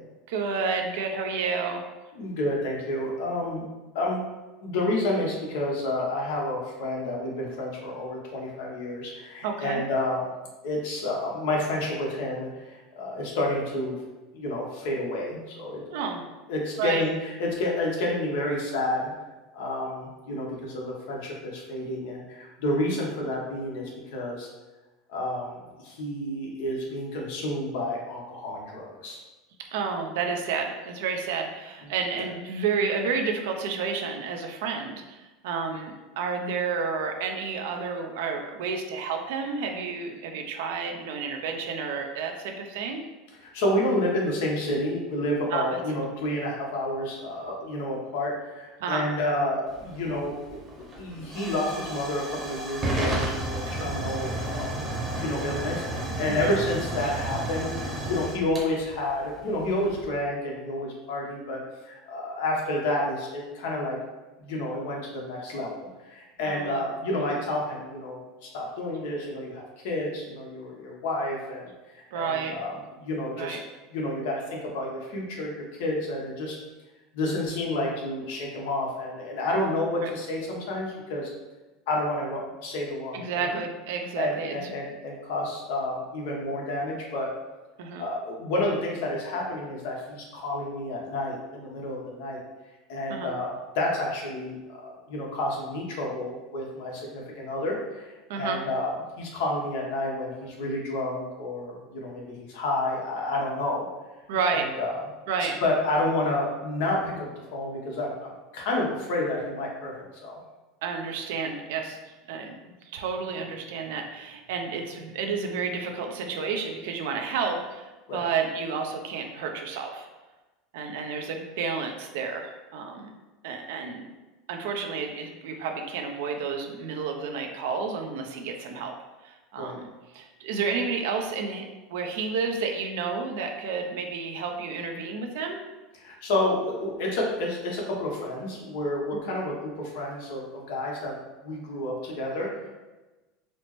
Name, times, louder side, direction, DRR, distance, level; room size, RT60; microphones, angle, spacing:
voice 1, 0.3-1.9 9.4-9.8 15.9-16.2 16.8-17.1 29.7-43.0 45.5-45.8 48.8-49.1 53.7-53.9 56.4-56.6 66.4-66.8 72.1-72.5 73.3-73.6 80.0-80.1 83.1-84.7 87.8-88.0 93.1-93.3 98.3-98.6 104.3-104.7 105.3-105.5 110.8-120.1 120.7-123.1 123.4-124.1 124.5-128.9 129.2-135.6, right 5 dB, 85° right, 4 dB, 0.4 m, -31 dB
voice 2, 2.1-3.6 3.9-4.2 4.6-10.3 10.6-13.9 14.3-15.8 16.5-19.1 19.5-24.5 25.1-29.2 43.5-54.9 55.1-64.0 64.4-72.7 73.0-73.6 73.9-76.6 77.1-81.3 81.9-83.6 84.2-87.3 88.0-92.4 92.9-93.5 93.7-103.9 104.5-104.9 105.6-110.4 118.1-118.2 129.6-129.8 136.0-141.1 141.4-142.7, left 1 dB, 75° left, -2 dB, 0.9 m, -30 dB
Hiss / Fire / Tick, 49.7-60.1, right 1 dB, 15° right, 0.8 m, -32 dB
4.2 x 2.0 x 3.0 m, 1.1 s
supercardioid pair, 140°, 0 cm